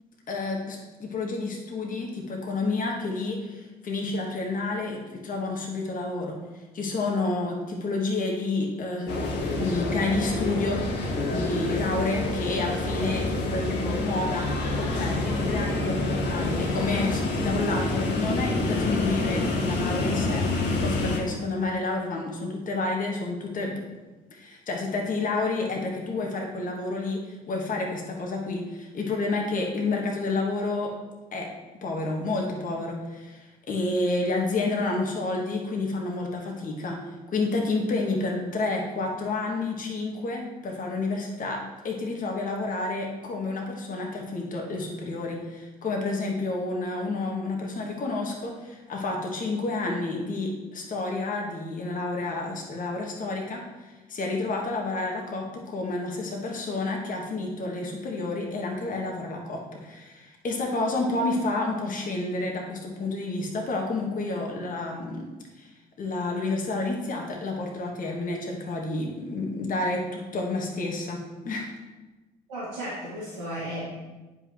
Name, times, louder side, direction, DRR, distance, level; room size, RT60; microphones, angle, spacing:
voice 1, 0.3-14.5 14.8-23.8 24.3-31.0 31.3-31.5 31.8-37.0 37.3-65.3 65.6-65.7 66.0-71.7, left 2 dB, 40° left, 0 dB, 1.3 m, -30 dB
sound 1, 9.1-21.2, left 2 dB, 55° left, 1.2 m, -27 dB
voice 2, 72.5-74.0, equal, 85° right, -9 dB, 1.6 m, -34 dB
9.5 x 5.1 x 2.9 m, 1.2 s
figure-of-eight pair, 50°, 21 cm